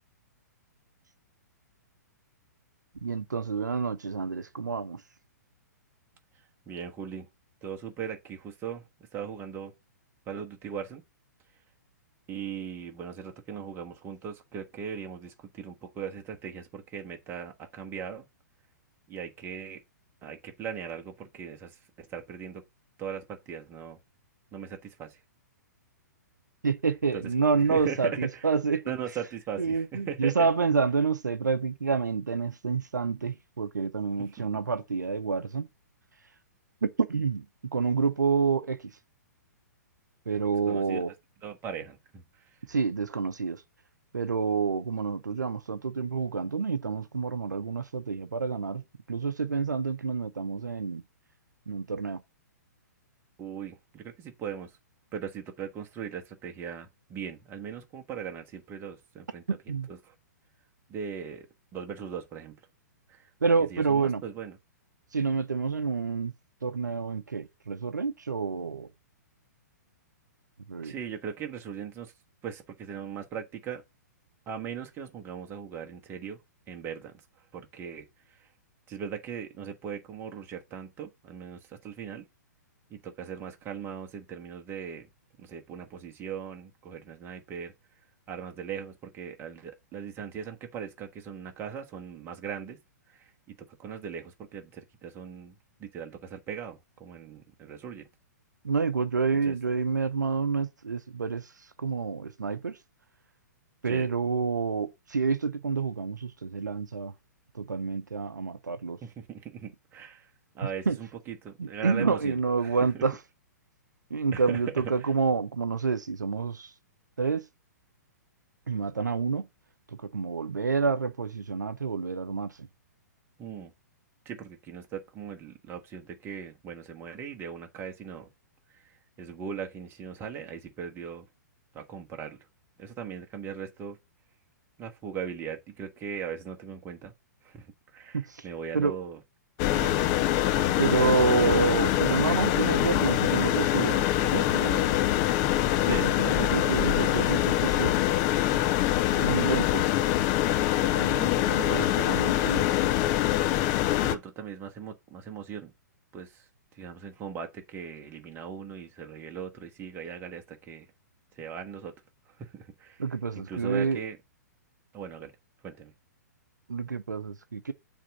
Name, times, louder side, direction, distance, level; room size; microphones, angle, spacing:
voice 1, 3.0-5.0 26.6-28.9 29.6-35.7 36.8-37.5 37.7-38.9 40.3-41.1 42.7-43.6 44.1-48.8 49.1-51.0 51.7-52.2 59.5-59.9 63.4-64.2 65.1-66.3 66.6-68.9 70.7-70.9 98.6-101.5 101.8-102.8 103.8-107.1 107.5-109.0 110.9-111.0 111.6-113.2 114.1-116.7 117.2-117.5 118.7-119.5 119.9-122.7 138.1-138.5 138.7-139.0 140.8-145.0 145.9-147.9 148.9-149.8 150.5-152.7 163.0-164.0 166.7-167.7, right 5 dB, 80° right, 0.6 m, -28 dB
voice 2, 6.7-7.3 7.6-8.8 9.1-9.7 10.3-11.0 12.3-18.3 19.1-19.8 20.2-21.7 22.0-22.6 23.0-24.0 24.5-25.2 27.1-27.2 27.7-28.5 28.8-30.5 34.2-34.5 40.4-41.0 41.4-42.2 53.4-54.7 55.1-59.6 59.9-60.1 60.9-61.5 61.7-62.6 63.1-63.3 63.7-64.5 70.8-72.1 72.4-73.8 74.5-76.4 76.7-77.1 77.5-78.1 78.9-82.2 82.9-85.1 85.4-87.7 88.3-92.8 93.1-95.5 95.8-98.1 99.3-99.6 103.9-104.1 109.0-110.3 110.5-112.3 112.6-113.0 114.3-114.6 123.4-123.7 124.2-128.3 129.2-131.2 131.7-132.4 132.8-134.0 134.8-137.1 137.4-137.7 137.9-139.2 139.7-140.1 145.8-146.7 151.4-152.0 154.0-155.7 156.1-156.5 156.8-160.9 161.4-161.9 162.4-163.0 163.3-164.2 164.9-165.3 165.6-165.9, right 7 dB, 25° right, 1.3 m, -39 dB
Computer Hum, 139.6-154.2, left 13 dB, 35° left, 0.6 m, -24 dB
7.4 x 3.5 x 6.3 m
figure-of-eight pair, 115°, 10 cm